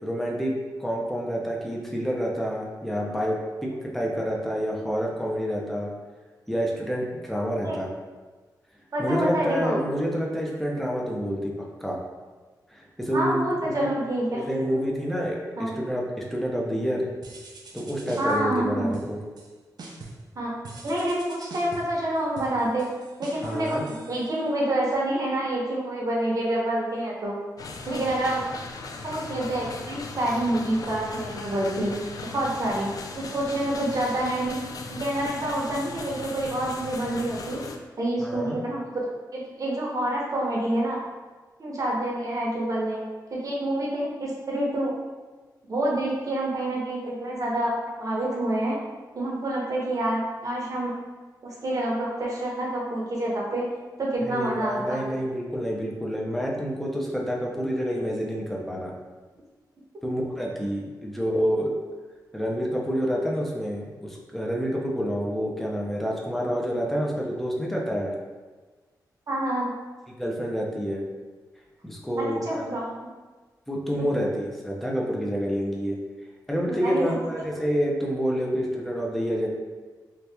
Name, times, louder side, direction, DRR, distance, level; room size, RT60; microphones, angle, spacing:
voice 1, 0.0-0.5 0.8-5.9 6.5-7.9 9.0-11.5 11.8-12.0 12.7-13.9 14.3-17.0 17.7-19.2 23.4-23.8 38.2-38.6 54.3-58.9 60.0-61.7 62.3-68.1 70.2-71.0 71.8-72.6 73.7-76.0 76.5-79.5, equal, 5° left, -2 dB, 0.7 m, -28 dB
voice 2, 8.9-9.8 13.1-14.9 15.5-15.8 18.2-19.0 20.3-20.6 20.8-22.9 23.2-27.4 27.8-28.4 29.0-32.0 32.3-34.6 34.9-37.6 38.0-38.8 39.3-41.0 41.6-43.0 43.3-44.9 45.7-48.8 49.1-50.9 51.4-53.7 54.0-55.0 69.3-69.7 72.1-73.1 74.0-74.1 76.7-77.0, right 1 dB, 50° right, -4 dB, 0.9 m, -27 dB
sound 1, 17.2-18.6 18.9-19.5 19.8-20.3 20.6-24.7, right 3 dB, 70° right, 0.5 m, -44 dB
sound 2, 27.6-37.8, left 3 dB, 55° left, 0.3 m, -38 dB
2.9 x 2.4 x 3.4 m, 1.3 s
cardioid pair, 75°, 7 cm